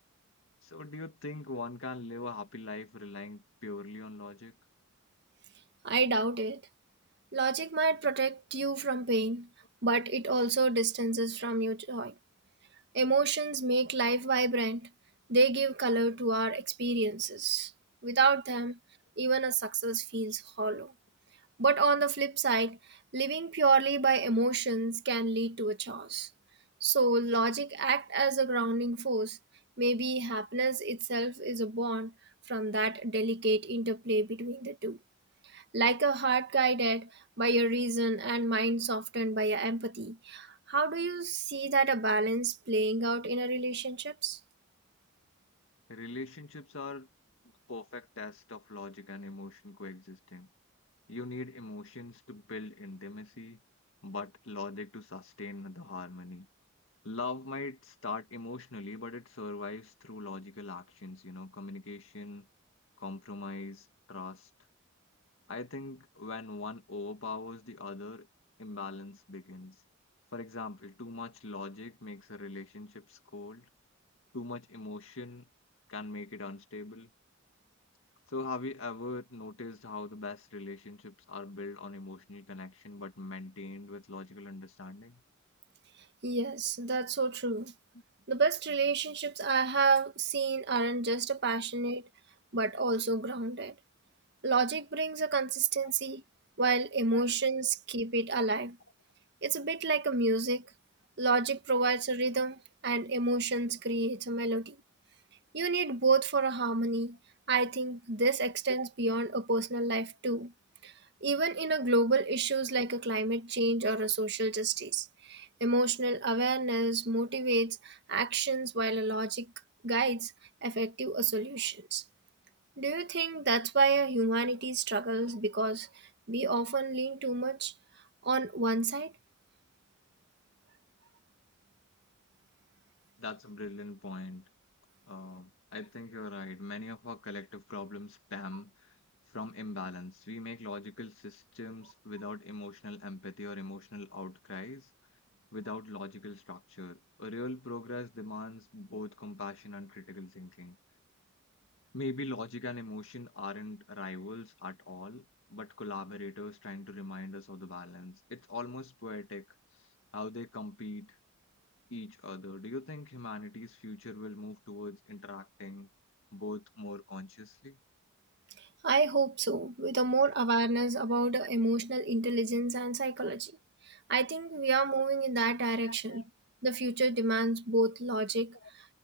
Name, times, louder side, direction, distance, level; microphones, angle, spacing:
voice 1, 0.6-4.6 45.9-47.1 47.7-50.5 51.1-53.6 54.0-56.5 57.0-62.5 63.0-64.5 65.5-68.3 68.6-69.8 70.3-73.7 74.3-75.5 75.9-77.1 78.3-85.2 95.8-95.9 97.1-97.3 133.2-134.4 135.1-139.0 139.3-144.9 145.5-150.8 151.9-161.2 161.9-165.9 166.3-167.8 173.2-173.3 175.8-176.3 178.6-178.7, left 3 dB, 90° left, 2.0 m, -42 dB
voice 2, 5.8-6.6 7.3-9.5 9.8-12.1 12.9-14.8 15.3-17.7 18.0-18.8 19.2-20.9 21.6-22.8 23.1-26.3 26.8-29.4 29.8-32.1 32.5-35.0 35.5-37.1 37.4-44.4 86.2-87.7 88.3-92.1 92.5-93.7 94.4-96.2 96.6-98.8 99.4-100.7 101.2-104.8 105.5-107.2 107.5-110.5 110.8-110.9 111.2-119.5 119.8-120.3 120.6-122.0 122.8-125.9 126.3-127.7 128.2-129.1 168.8-173.5 174.1-176.2 176.6-178.5, right 3 dB, 60° right, 1.7 m, -29 dB
head